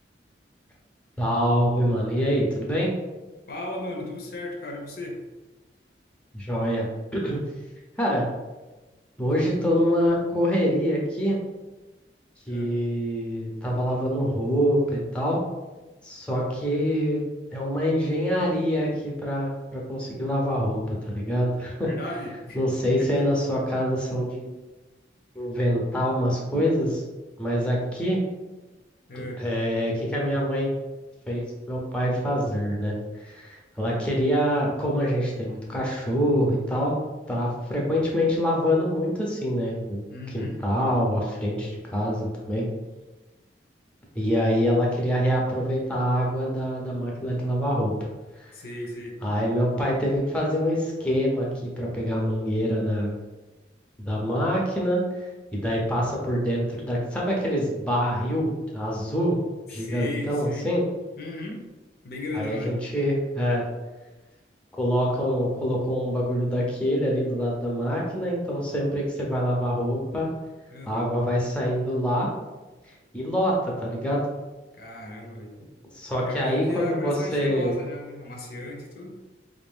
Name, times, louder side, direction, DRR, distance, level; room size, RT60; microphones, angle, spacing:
voice 1, 1.2-2.9 6.3-6.9 7.1-7.4 8.0-8.2 9.2-11.4 12.5-15.4 16.0-17.2 17.5-21.9 22.5-24.5 25.4-27.0 27.4-28.2 29.1-30.8 31.3-32.9 33.2-36.9 37.3-40.1 40.3-42.7 44.2-47.9 48.4-48.5 49.2-53.1 54.0-59.4 59.7-60.8 62.3-63.6 64.7-70.3 70.9-72.3 73.1-74.2 75.9-77.7, equal, 5° left, -3 dB, 0.6 m, -25 dB
voice 2, 3.5-5.2 12.5-12.8 21.8-22.6 23.0-23.3 29.1-29.4 40.1-40.6 48.5-49.2 59.8-60.7 61.2-61.6 62.0-62.7 70.7-71.1 74.8-75.5 76.2-79.1, left 1 dB, 60° left, 1 dB, 0.7 m, -35 dB
3.6 x 2.6 x 3.5 m, 1.1 s
head